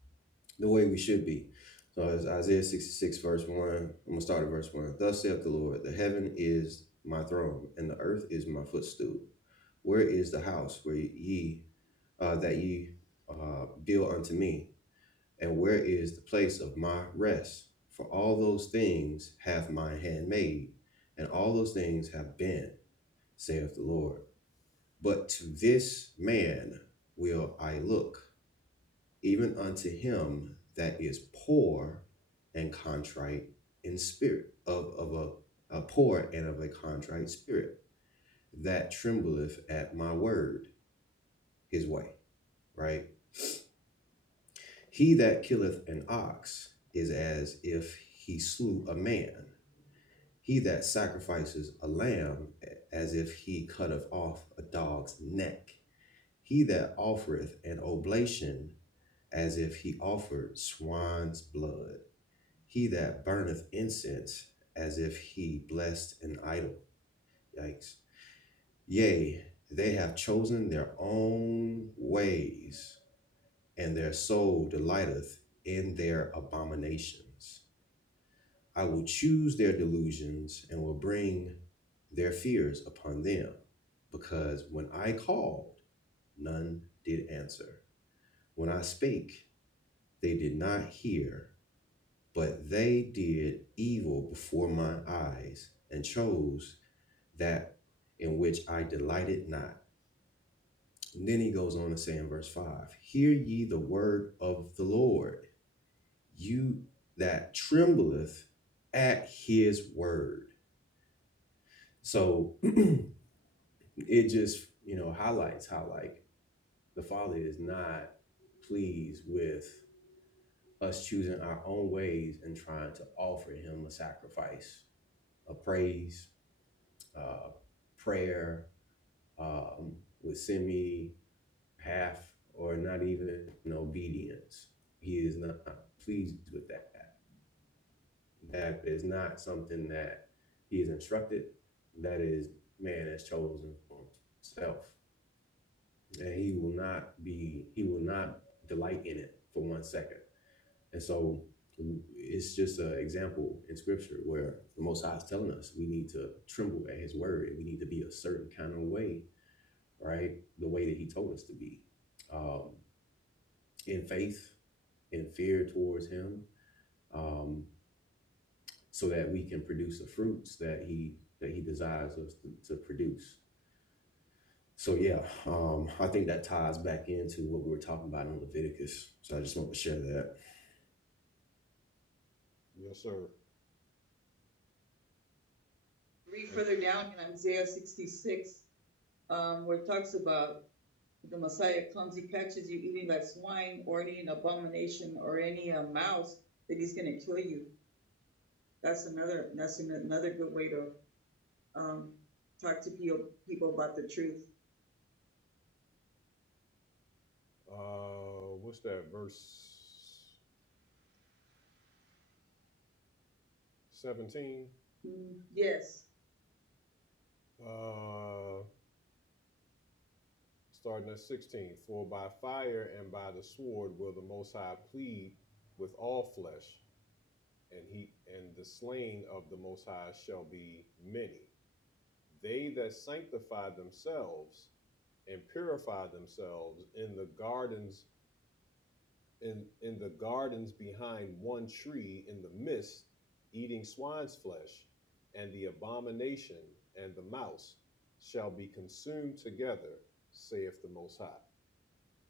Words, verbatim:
the way we should be. So as Isaiah sixty-six, verse one, I'm gonna start at verse one. Thus saith the Lord, the heaven is my throne, and the earth is my footstool. Where is the house where ye uh, that ye uh, build unto me? And where is the place of my rest? For all those things hath my hand made, and all those things have been, saith the Lord. But to this man will I look, even unto him that is poor and contrite in spirit, of, of a, a poor and of a contrite spirit, that trembleth at my word, his way, right? He that killeth an ox is as if he slew a man. He that sacrifices a lamb as if he cutteth off a dog's neck. He that offereth an oblation as if he offered swine's blood. He that burneth incense as if he blessed an idol. Yikes. Yea, they have chosen their own ways, and their soul delighteth in their abominations. I will choose their delusions and will bring their fears upon them, because when I called, none did answer. When I spake, they did not hear, but they did evil before my eyes and chose that in which I delighted not. And then he goes on to say in verse five, hear ye the word of the Lord, you that trembleth at his word. So it just, you know, highlights how like the Father is not pleased with us choosing our own ways and trying to offer him a sacrifice, a praise, uh, prayer, um, with semi, half, or not even an obedience. He is not pleased with that. That is not something that he is instructed. That is man has chosen for himself. And he will not be, he will not delight in it for one second. And so it's just an example in scripture where the Most High is telling us we need to tremble at his word, and we need to be a certain kind of way, right? The way that he told us to be, um, in faith, in fear towards him, um, so that we can produce the fruits that he that he desires us to, to produce. So yeah, um, I think that ties back into what we were talking about in Leviticus. So I just want to share that. Yes, sir. Read further down in Isaiah sixty-six, um, where it talks about the Messiah comes, he catches you eating like swine or any abomination or any uh, mouse, that he's going to kill you. That's another. That's another good way to um, talk to people people about the truth. Uh, what's that verse? seventeen? Mm, yes. Uh, starting at sixteen. For by fire and by the sword will the Most High plead with all flesh, and he and the slain of the Most High shall be many. They that sanctify themselves and purify themselves in the gardens, in in the gardens behind one tree in the midst, eating swine's flesh, and the abomination and the mouse shall be consumed together, saith the Most High.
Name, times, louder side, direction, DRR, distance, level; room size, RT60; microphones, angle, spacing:
voice 1, 0.6-9.2 9.8-11.6 12.2-12.9 13.3-14.6 15.4-17.6 18.0-20.7 21.2-22.7 23.4-24.2 25.0-26.8 27.2-28.2 29.2-32.0 32.5-33.4 33.8-35.3 35.7-37.7 38.5-40.6 41.7-42.0 42.8-43.0 43.3-43.6 44.6-46.7 46.9-49.3 50.5-54.4 54.7-55.5 56.5-58.7 59.3-62.0 62.7-64.4 64.8-66.7 67.5-68.3 68.9-69.4 69.7-73.0 73.8-75.2 75.6-77.6 78.7-81.5 82.1-83.5 84.2-85.6 86.4-86.8 87.0-87.7 88.6-89.4 90.2-91.4 92.3-96.7 97.4-97.6 98.2-99.7 101.1-105.3 106.4-106.8 107.2-108.4 108.9-110.4 112.0-113.0 114.0-116.1 117.1-118.1 118.6-119.8 120.8-124.8 125.7-126.2 127.1-127.5 128.0-128.6 129.4-129.9 130.2-131.1 131.8-132.1 132.5-134.6 135.0-135.7 136.1-137.1 138.4-140.2 140.7-141.4 142.0-142.5 142.8-144.0 144.6-144.8 146.1-148.3 148.7-149.3 149.5-150.2 150.9-151.4 151.8-159.2 160.0-160.3 160.6-161.7 162.3-162.6 163.9-164.5 165.1-166.4 167.1-167.6 168.9-171.1 171.4-172.5 172.9-173.3 174.8-180.6, equal, 40° left, -3 dB, 2.1 m, -33 dB
voice 2, 182.8-183.3 186.5-186.6 207.7-210.2 213.9-214.7 217.6-218.7 220.8-225.3 225.8-226.8 227.7-231.4 232.4-234.6 235.3-238.0 239.4-243.0 243.5-244.8 245.3-247.7 248.2-250.0 250.3-251.4, left 1 dB, 20° left, 8 dB, 1.2 m, -43 dB
voice 3, 186.3-187.7 188.0-188.4 189.3-190.5 191.2-196.3 196.7-197.6 198.8-200.9 201.7-202.1 202.6-203.2 203.5-204.4 215.0-216.0, right 1 dB, 60° right, 3 dB, 3.4 m, -35 dB
11.0 x 9.2 x 4.9 m, 0.33 s
head